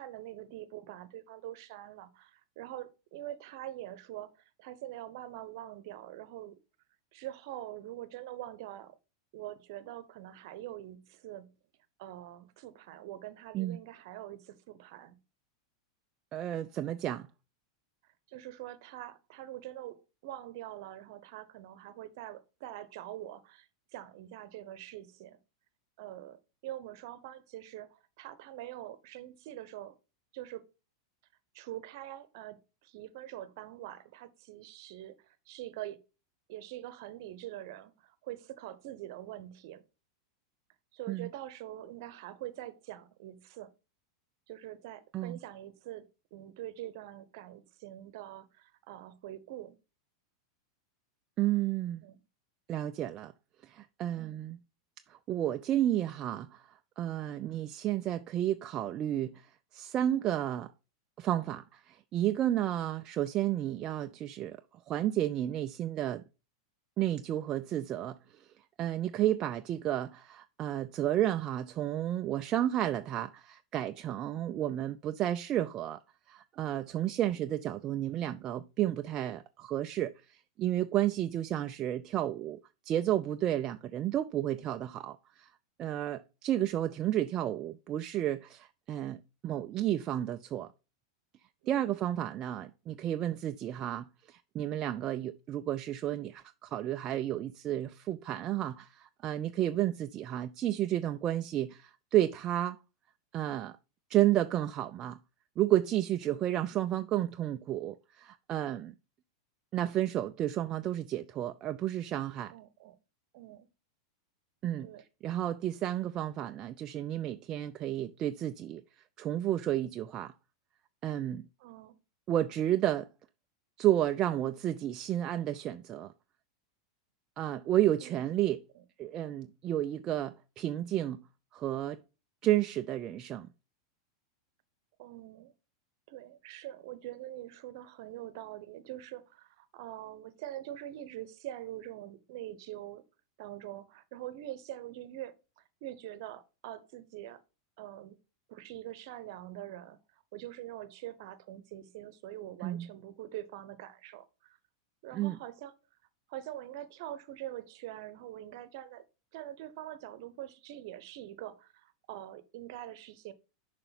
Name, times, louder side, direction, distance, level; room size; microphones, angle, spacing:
voice 1, 0.0-6.6 7.1-9.0 9.3-11.5 12.0-15.2 18.0-25.4 26.0-30.0 30.3-30.6 31.5-36.1 36.5-39.8 40.9-43.7 44.5-49.8 52.0-52.2 54.2-54.4 91.6-91.9 99.6-99.8 106.3-106.4 112.5-113.0 113.3-113.7 114.8-115.0 121.6-121.9 128.0-128.2 128.7-128.8 135.0-135.5 136.1-143.0 143.4-147.4 147.8-148.2 148.5-154.6 155.0-155.7 156.3-159.0 159.3-163.3, right 13 dB, 60° right, 0.9 m, -44 dB
voice 2, 16.3-17.3 41.1-41.3 45.1-45.4 51.4-52.0 52.7-53.3 53.6-54.6 55.1-56.6 57.0-60.7 61.2-64.6 64.9-66.2 67.0-76.0 76.3-82.6 82.8-85.5 85.8-90.7 91.7-102.8 103.3-103.8 104.1-105.2 105.6-108.9 109.7-112.5 114.6-114.9 115.2-118.8 119.2-120.3 121.0-121.5 122.3-123.1 123.8-126.1 127.4-128.6 129.0-131.2 131.5-132.0 132.4-133.5 152.6-152.9 155.1-155.4, right 12 dB, 35° right, 0.4 m, -32 dB
6.8 x 5.2 x 4.0 m
hypercardioid pair, 100°, 2 cm